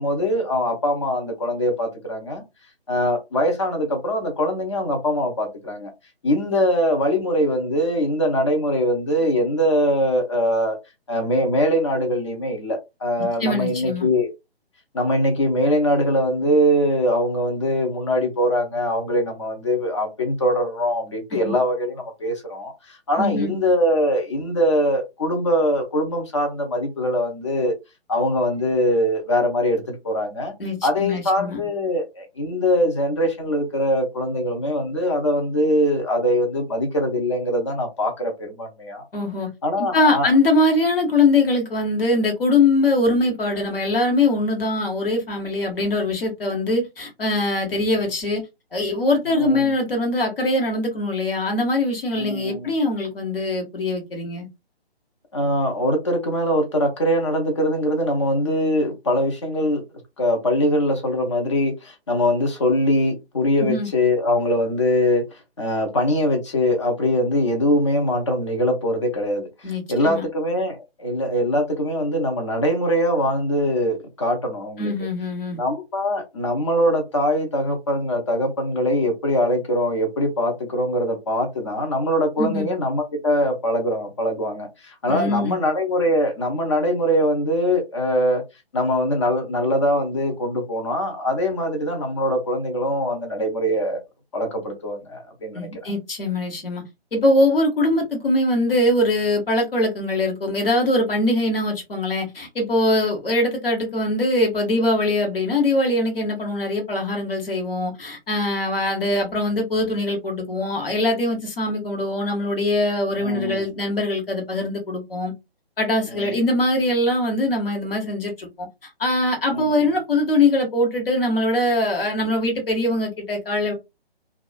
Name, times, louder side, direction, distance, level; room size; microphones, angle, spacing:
voice 1, 0.0-2.4 2.9-5.9 6.2-10.8 11.1-14.3 14.9-27.7 28.1-30.5 30.8-39.0 39.6-40.3 49.3-49.7 52.1-52.7 55.3-59.8 60.2-74.9 75.5-88.4 88.7-94.0 94.3-95.9 113.2-113.7 116.1-116.4 119.5-119.9, equal, 30° left, 0.6 m, -22 dB
voice 2, 13.4-14.1 21.4-21.5 23.2-23.5 30.6-31.6 39.1-39.5 39.9-48.4 48.7-54.5 63.6-63.9 69.6-70.2 74.8-75.6 82.4-82.7 85.1-85.6 95.5-96.8 97.1-115.3 115.8-118.7 119.0-123.7, left 2 dB, 60° left, 1.1 m, -22 dB
2.3 x 2.2 x 2.4 m
figure-of-eight pair, 140°, 32 cm